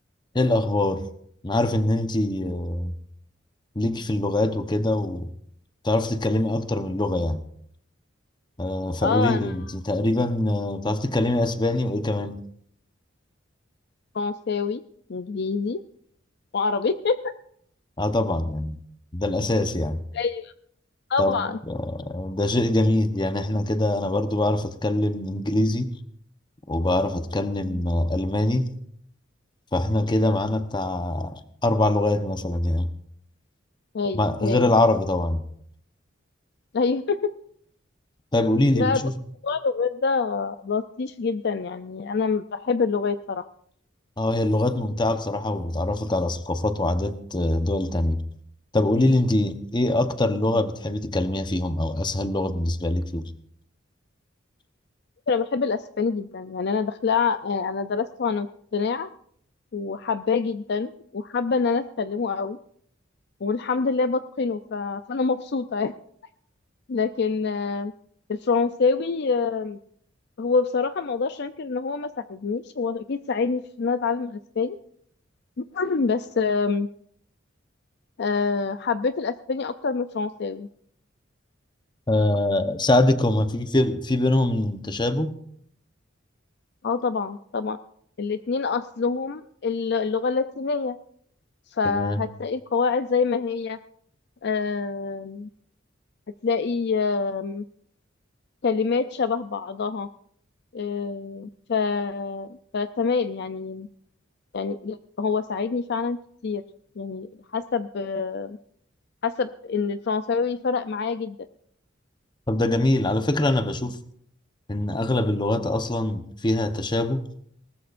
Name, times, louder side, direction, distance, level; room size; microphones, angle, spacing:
voice 1, 0.3-1.0 1.4-2.9 3.7-5.3 5.8-7.4 8.6-12.4 18.0-18.8 19.1-20.0 21.2-21.4 21.7-26.0 26.7-28.7 29.7-32.9 34.1-35.4 38.3-39.2 44.2-48.2 48.7-53.3 82.1-85.4 91.8-92.2 112.5-114.0 114.7-117.3, left 1 dB, 25° left, 0.9 m, -23 dB
voice 2, 9.0-9.5 14.1-14.8 15.1-15.8 16.5-17.3 20.1-20.5 21.1-21.6 33.9-34.6 36.7-37.3 38.7-39.0 39.4-43.4 55.3-58.5 58.7-59.1 59.7-62.6 63.4-65.9 66.9-67.9 68.3-69.8 70.4-74.8 75.6-76.9 78.2-80.7 86.8-87.8 88.2-91.0 91.7-93.8 94.4-95.5 96.4-97.6 98.6-100.1 100.7-103.9 104.5-106.2 106.4-106.6 107.0-108.6 109.2-111.4, left 5 dB, 55° left, 0.5 m, -26 dB
20.5 x 19.0 x 2.6 m
head